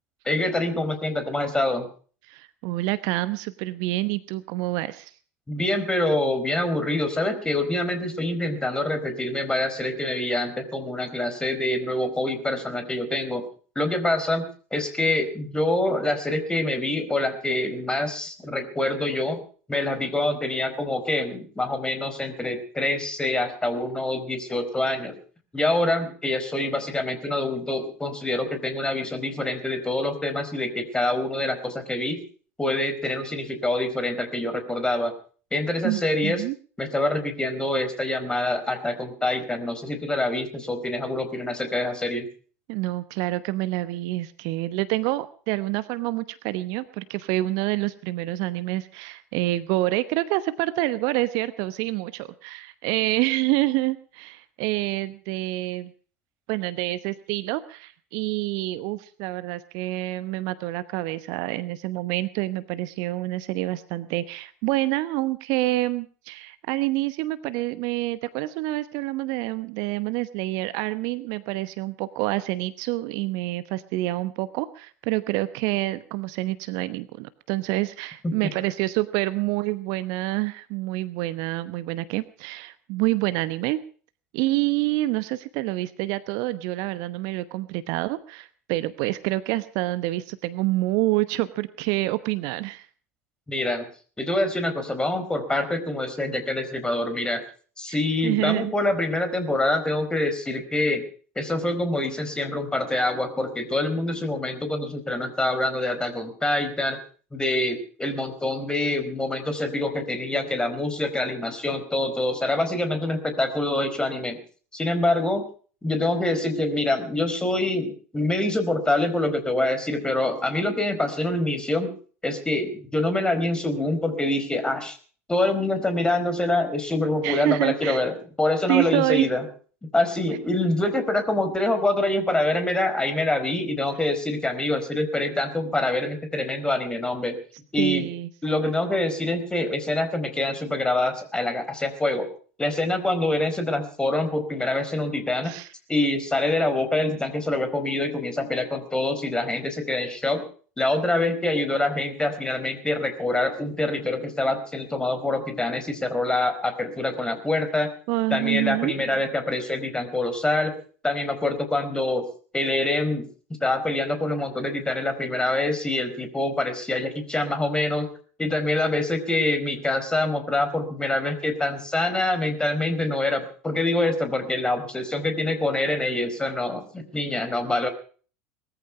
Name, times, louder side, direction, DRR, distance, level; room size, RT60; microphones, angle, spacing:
voice 1, 0.2-1.9 5.5-13.5 13.8-19.4 19.7-25.2 25.5-32.2 32.6-35.1 35.5-36.4 36.8-42.3 78.2-78.5 93.5-93.9 94.2-97.4 97.8-101.1 101.4-107.0 107.3-114.4 114.7-115.4 115.8-121.9 122.2-125.0 125.3-129.4 129.8-137.4 137.7-138.1 138.4-142.3 142.6-145.5 145.9-150.4 150.8-157.9 158.3-160.7 161.0-162.3 162.5-163.2 163.6-168.1 168.4-177.9, left 2 dB, 10° left, 9 dB, 4.4 m, -25 dB
voice 2, 2.3-5.1 35.8-36.6 42.7-55.9 56.5-83.8 84.3-92.9 97.9-98.7 127.2-128.0 128.7-129.3 137.8-138.3 145.4-145.7 158.1-159.2, right 18 dB, 55° right, 15 dB, 1.0 m, -27 dB
20.5 x 14.0 x 4.7 m, 0.42 s
figure-of-eight pair, 75°, 8 cm